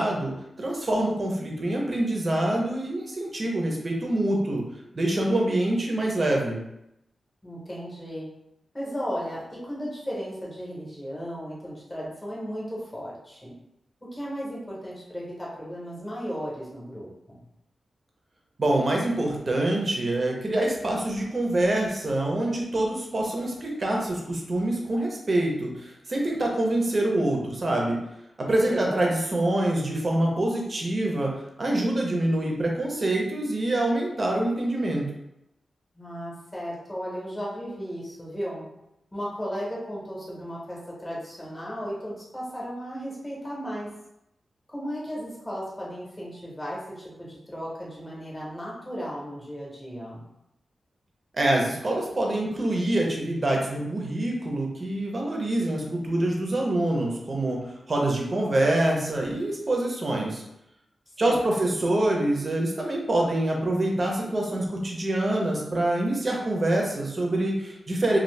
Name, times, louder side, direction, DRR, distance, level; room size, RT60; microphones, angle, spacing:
voice 1, 0.0-4.6 4.9-6.6 18.6-28.0 28.4-35.1 51.3-57.6 57.9-60.4 61.2-68.2, right 1 dB, 30° right, -1 dB, 0.6 m, -25 dB
voice 2, 7.4-8.3 8.7-13.5 14.1-17.4 28.7-29.1 35.9-38.6 39.1-43.9 44.7-50.2 61.2-61.5, equal, 15° left, -6 dB, 0.8 m, -35 dB
2.6 x 2.5 x 3.1 m, 0.84 s
wide cardioid pair, 175°, 0 cm